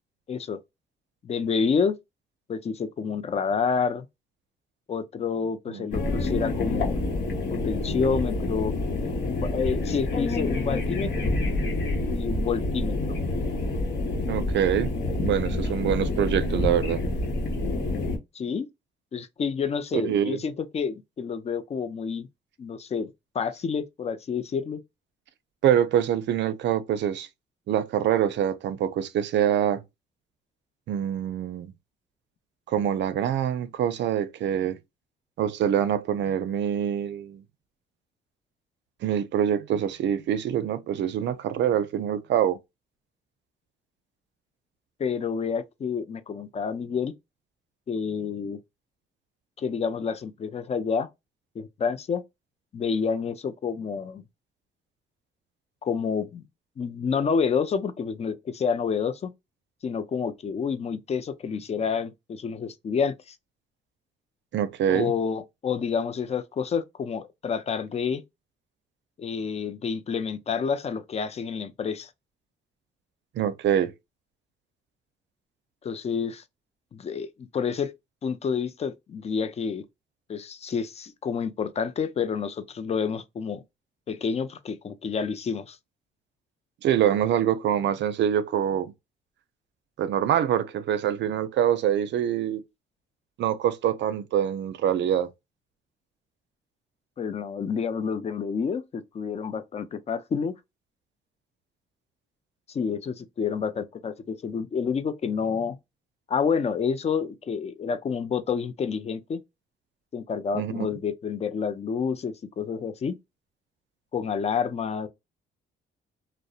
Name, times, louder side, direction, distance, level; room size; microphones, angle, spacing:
voice 1, 0.3-0.6 1.2-2.0 2.5-4.1 4.9-7.1 7.5-8.7 9.3-11.3 12.1-13.2 18.3-18.7 19.1-22.3 22.6-24.8 45.0-47.1 47.9-48.6 49.6-51.1 51.6-52.2 52.7-54.2 55.8-56.4 56.8-59.3 59.8-63.4 64.9-68.2 69.2-72.1 75.8-76.4 76.9-77.9 78.2-79.8 80.3-83.6 84.1-85.8 97.2-100.5 102.7-105.8 106.3-109.4 110.1-113.1 114.1-115.1, left 6 dB, 30° left, 0.4 m, -29 dB
sound 1, 5.9-18.2, left 2 dB, 60° left, 0.9 m, -27 dB
voice 2, 14.3-14.9 15.2-17.0 19.9-20.4 25.6-27.3 27.7-29.8 30.9-31.7 32.7-34.8 35.4-37.4 39.0-42.6 64.5-65.1 73.4-73.9 86.8-88.9 90.0-92.6 93.4-95.3 110.5-110.9, right 10 dB, 65° right, 0.4 m, -25 dB
2.6 x 2.0 x 2.3 m
cardioid pair, 90°, 20 cm